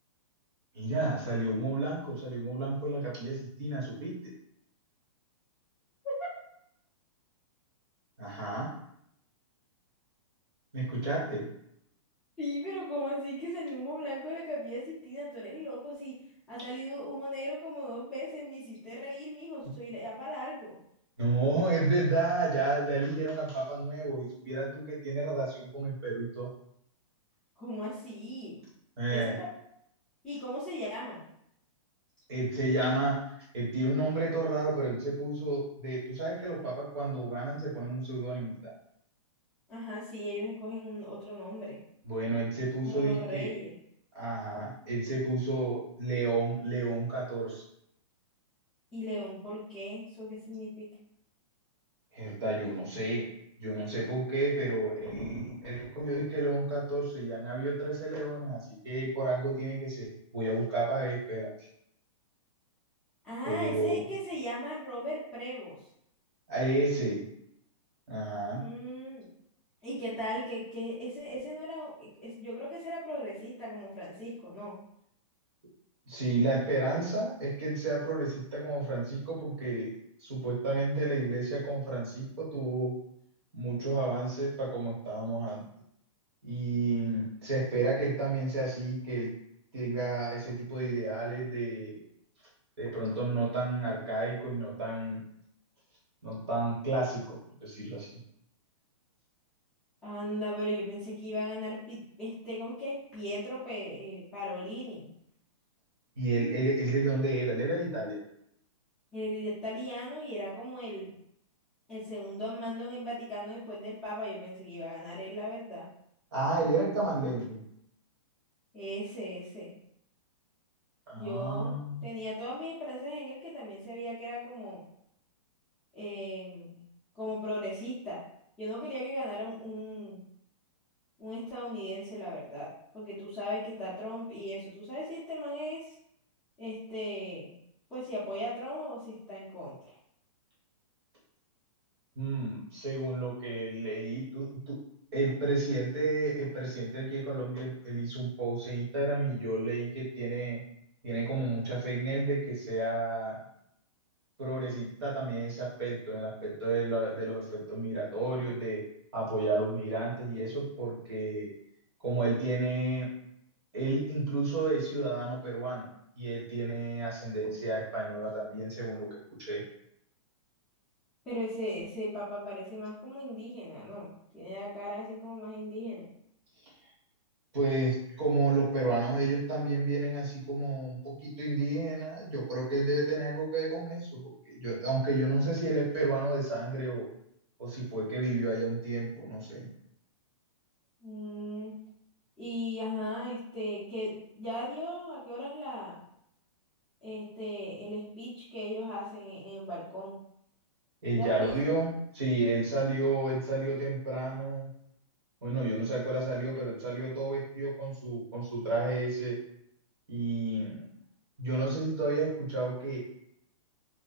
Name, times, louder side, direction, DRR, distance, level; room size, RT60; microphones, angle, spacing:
voice 1, 0.7-4.3 8.2-8.8 10.7-11.5 19.6-19.7 21.2-26.5 29.0-29.4 32.3-38.7 42.0-43.5 44.1-47.6 52.1-53.3 53.6-61.7 63.4-64.0 66.5-67.3 68.1-68.7 76.1-79.9 80.2-83.0 83.5-85.6 86.4-89.3 89.7-92.0 92.8-95.2 96.2-98.2 106.1-108.2 116.3-117.6 121.1-122.1 142.1-144.8 145.1-150.6 151.0-153.4 154.4-158.8 159.1-161.5 162.0-163.1 163.7-165.9 166.2-169.6 176.6-176.7 177.5-187.1 187.6-189.7 201.0-204.7 205.4-209.4 210.1-210.9 211.4-213.0, right 2 dB, 55° right, -5 dB, 1.4 m, -31 dB
voice 2, 12.4-16.2 16.5-20.8 27.6-28.7 29.1-29.5 30.2-31.2 39.7-41.8 42.8-43.8 48.9-50.9 63.2-65.8 68.6-69.3 69.8-74.8 100.0-105.1 109.1-111.2 111.9-115.9 118.7-119.7 121.2-124.8 125.9-126.8 127.1-128.2 128.6-130.2 131.2-132.7 132.9-135.9 136.6-137.5 137.9-140.0 171.2-176.0 191.0-191.7 192.4-194.1 194.4-196.0 197.0-200.2 201.1-201.5, equal, 5° left, -14 dB, 0.4 m, -38 dB
2.7 x 2.4 x 2.3 m, 0.72 s
hypercardioid pair, 175°, 17 cm